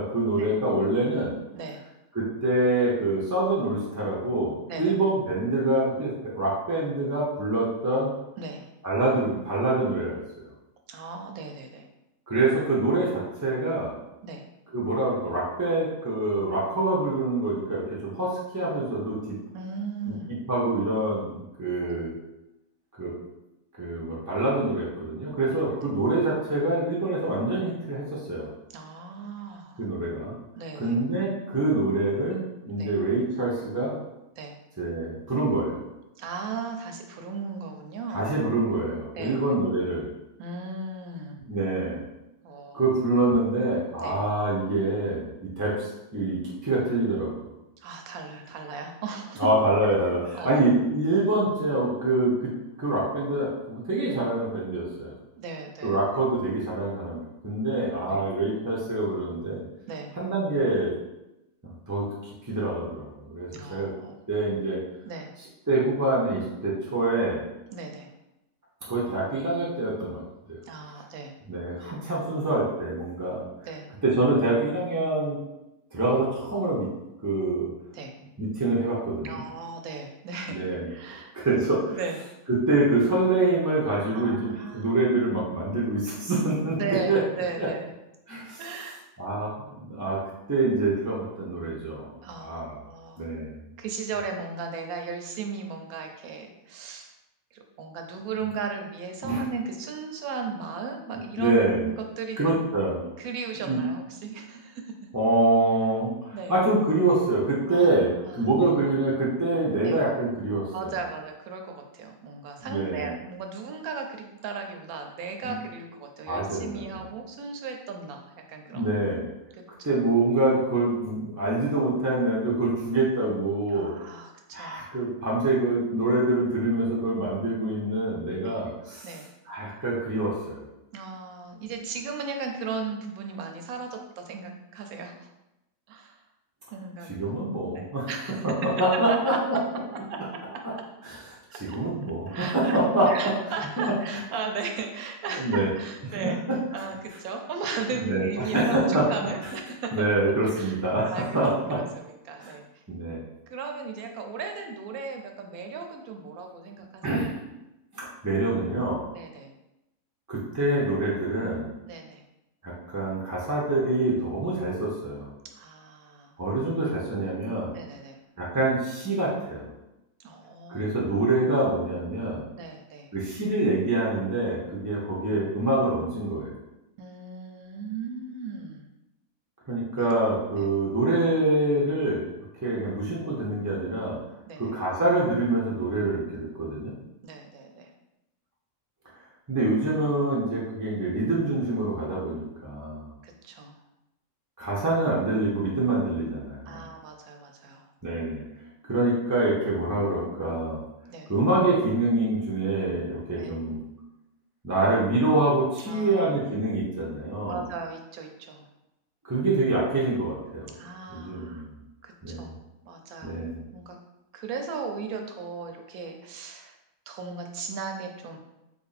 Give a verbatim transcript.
그 노래가 원래는 네. 그때 그 서든 올스타라고 네네. 일본 밴드가 일 락 밴드가 불렀던 네. 발라드 발라드 노래였어요. 아 네네네. 그래서 그 노래 자체가 네. 그 뭐라 그럴까 락 밴 그 락커가 부르는 거니까 이렇게 좀 허스키하면서도 딥 음 음. 딥하고 이런 그 그 그 뭐 발라드 노래였거든요. 그래서 그 노래 자체가 일본에서 완전히 히트를 했었어요. 그 아. 노래가. 네네. 근데 그 노래를 인제 네. 레이 찰스가 네. 이제 부른 거예요. 아 다시 부른 거군요. 다시 부른 거예요, 그 네네. 일본 노래를. 음. 네. 그걸 어. 불렀는데 네. 아 이게 이 뎁스 이 깊이가 틀리더라고요. 아 달라요, 달라요? 아 달라요, 달라. 어. 아니 일본 저 그 그 그 락 밴드 되게 잘하는 밴드였어요. 그 네네네. 락커도 되게 잘하는 사람 근데 네. 아 레이 찰스가 부르는데 네. 한 단계 어 더 깊이 들어가더라고요. 그래서 제가 어. 그때 인제 네. 십 대 후반에 이십 대 초에 네네. 거의 대학교 일 학년 때였던 것 같은데요. 아 네. 네. 한참 순수할 때 뭔가 네. 그때 저는 대학교 일 학년 들어가서 처음으로 미 그 네. 미팅을 해 봤거든요. 아 네. 네. 네. 그래서 네. 그때 그 설레임을 가지고 이제 그 아. 노래들을 막 만들고 있었었는데 네. 네네. 아 아 그때 인제 들어봤던 노래죠. 아 아 네. 그 시절에 뭔가 내가 열심히 뭔가 이렇게 이러 뭔가 누구른가를 위해서 하는 그 순수한 마음 막 네. 이런 것들이 좀 그렇죠. 이 그리우셨나요, 혹시? 어 네. 아 좀 그리웠어요. 그때 그 아. 뭐가 그리웠냐면 그때 내가 네. 약간 그리웠어요. 맞아요, 맞아요. 그럴 것 같아요. 뭔가 상대 네. 뭔가 누군가가 그립다라기보다 내가 음 그리울 것 같아요. 맞아요, 열심히 맞아요. 하고 순수했던 나 약간 그런. 네. 그때 그쵸. 뭔가 그걸 누 알지도 못하는 애한테 그걸 주겠다고 아 그쵸. 막 그 밤새 그 노래들을 들으면서 그걸 만들고 있는 내가 네네. 네. 아 약간 그리웠어요. 아 이제 지금은 약간 그런 부분이 많이 사라졌다 생각하세요? 뭔가 지금은 네. 뭐 지금은 뭐 아 네. 네. 네. 아 그쵸. 많은 네. 의미를 함축하는. 네 그렇습니다. 아 그렇 그렇습니까? 네. 네. 그러면 이제 약간 오래된 노래의 약간 매력은 좀 뭐라고 생각하세요? 매력은요 네네. 그때 노래들은 네네. 약간 가사들이 너무 잘 썼어요. 아. 어느 정도로 잘 썼냐면 네네네. 약간 시 같아요. 어. 그래서 노래가 뭐냐면 네 네. 그 시를 얘기하는데 그게 거기에 음악을 얹은 거예요. 음. 그러니까 네. 그 노래를 이렇게 그냥 무심코 듣는 게 아니라 그 네네. 가사를 들으면서 노래를 이렇게 듣거든요. 네네네. 근데 요즘은 인제 그게 인제 리듬 중심으로 가다 보니까 그쵸. 가사는 안 들리고 리듬만 들리잖아요. 아 맞아요, 맞아요. 네네. 그러니까 이렇게 뭐라 그럴까 네. 그 음악의 기능 중에 이렇게 네. 좀 나를 위로하고 아. 치유하는 기능이 있잖아요. 맞아요. 있죠, 있죠. 그게 되게 약해진 것 같아요, 아 요즘에는. 네. 그쵸. 맞아요. 네. 뭔가 그래서 오히려 더 이렇게 더 뭔가 진하게 좀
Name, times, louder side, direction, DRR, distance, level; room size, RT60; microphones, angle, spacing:
voice 1, 0.0-1.3 2.1-8.1 8.8-10.2 12.3-13.9 14.7-19.4 20.1-20.2 20.5-22.1 23.0-23.1 23.8-28.5 29.8-30.3 30.7-34.0 34.8-35.8 38.1-40.1 41.5-42.0 42.7-47.3 49.3-55.1 55.8-59.6 60.2-60.9 61.9-63.9 64.3-64.8 65.7-67.4 68.9-70.2 70.5-70.6 71.5-73.4 74.0-75.4 75.9-76.9 77.2-77.7 78.4-79.4 80.5-82.0 82.5-86.8 87.1-87.2 87.6-87.7 88.3-88.6 89.2-90.2 90.5-92.1 92.4-92.7 93.2-93.6 99.2-99.4 101.4-101.8 102.4-103.0 103.6-103.8 105.1-110.9 112.6-113.1 115.4-115.5 116.3-116.8 118.7-119.2 119.8-123.9 124.5-129.2 129.5-130.6 137.1-138.1 138.8-139.6 140.2-140.3 141.0-141.2 141.5-143.1 143.9-144.0 145.3-145.7 146.5-146.8 148.0-149.0 149.9-151.8 152.4-152.5 152.9-153.2 157.0-157.3 157.9-159.0 160.3-161.7 162.6-165.3 166.4-167.7 168.4-169.7 170.7-172.4 173.1-176.6 179.7-182.2 182.6-184.2 184.6-186.9 189.5-193.1 194.6-196.8 198.0-198.4 198.9-200.8 201.3-203.8 204.6-207.6 209.2-210.8 211.1-211.7 212.2-212.5 213.2-213.6, right 2 dB, 25° right, -5 dB, 0.3 m, -26 dB
voice 2, 8.4-8.7 10.9-11.9 14.2-14.4 19.5-20.3 21.8-21.9 28.7-29.9 30.6-31.0 32.8-32.9 34.4-34.6 36.2-38.3 39.2-39.4 40.4-41.4 42.4-42.9 44.0-44.2 47.8-49.5 50.3-50.6 55.4-56.0 58.1-58.2 59.9-60.1 63.5-64.1 65.0-65.3 67.7-68.1 70.7-71.4 73.7-73.9 77.9-78.2 79.2-80.6 80.9-81.3 81.9-82.2 84.0-84.9 86.8-87.9 88.6-89.0 92.2-93.3 93.8-97.1 97.5-102.8 103.2-105.1 106.3-106.5 107.7-108.5 109.8-110.0 110.7-118.9 119.6-119.7 119.9-120.0 123.7-124.8 128.4-128.6 129.0-129.3 130.9-135.3 135.9-136.2 136.7-137.3 137.7-138.7 139.1-139.4 140.1-140.2 140.5-140.8 141.5-141.8 142.3-142.8 143.1-146.4 146.7-150.8 151.1-152.8 153.5-157.2 159.1-159.5 161.9-162.2 165.5-166.4 167.7-168.2 170.2-171.1 172.5-173.1 177.0-178.9 180.0-180.1 180.6-180.7 184.5-184.7 187.2-187.9 193.2-193.8 196.7-197.9 201.1-201.3 203.3-203.5 205.8-206.3 207.5-208.7 210.7-211.7 212.0-212.6 212.9-213.4 213.7-214.0 214.3-216.8 217.1-218.4, right 5 dB, 85° right, 4 dB, 1.1 m, -36 dB
3.2 x 2.6 x 4.0 m, 0.92 s
omnidirectional pair, 1.5 m